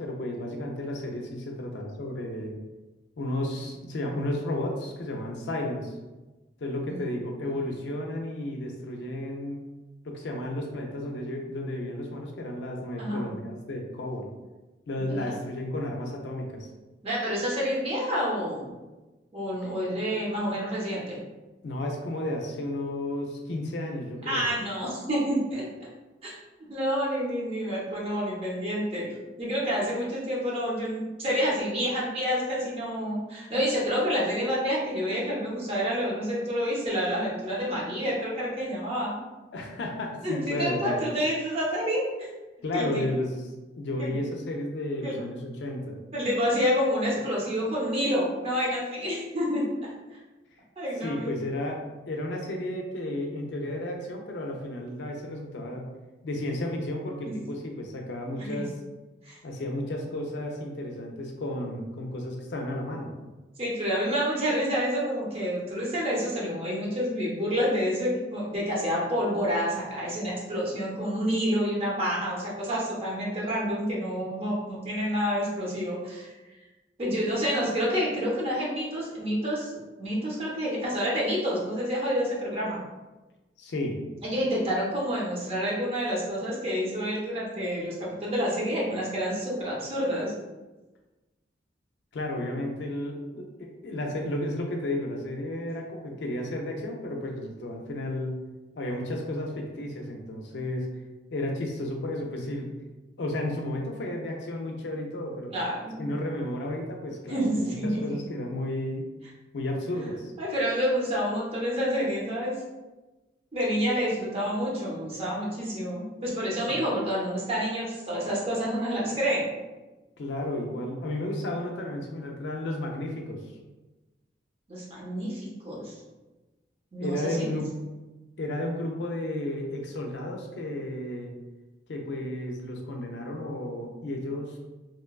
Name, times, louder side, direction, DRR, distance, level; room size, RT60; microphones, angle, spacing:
voice 1, 0.0-2.6 3.2-5.9 6.6-9.6 10.0-14.3 14.9-16.7 21.6-24.5 39.5-41.0 42.6-43.5 43.8-46.0 51.0-55.9 56.2-58.7 59.4-63.1 83.6-84.0 92.1-98.4 98.8-100.9 101.3-102.7 103.2-105.5 106.0-109.1 109.5-110.3 116.7-116.8 120.2-123.4 127.0-127.7 128.4-131.3 131.9-134.6, left 1 dB, 70° left, 1 dB, 0.4 m, -33 dB
voice 2, 15.0-15.3 17.0-18.7 19.3-21.2 24.3-25.7 26.2-26.3 26.7-29.1 29.4-39.2 40.2-42.3 42.7-43.0 44.0-44.1 45.0-45.1 46.1-50.2 50.8-51.4 57.3-57.4 58.4-58.6 59.3-59.4 63.6-76.3 77.0-82.8 84.2-90.3 105.5-106.1 107.3-108.2 110.4-112.6 113.5-119.5 124.7-126.0 126.9-127.4, equal, 35° right, -5 dB, 0.7 m, -28 dB
2.9 x 2.2 x 2.2 m, 1.1 s
head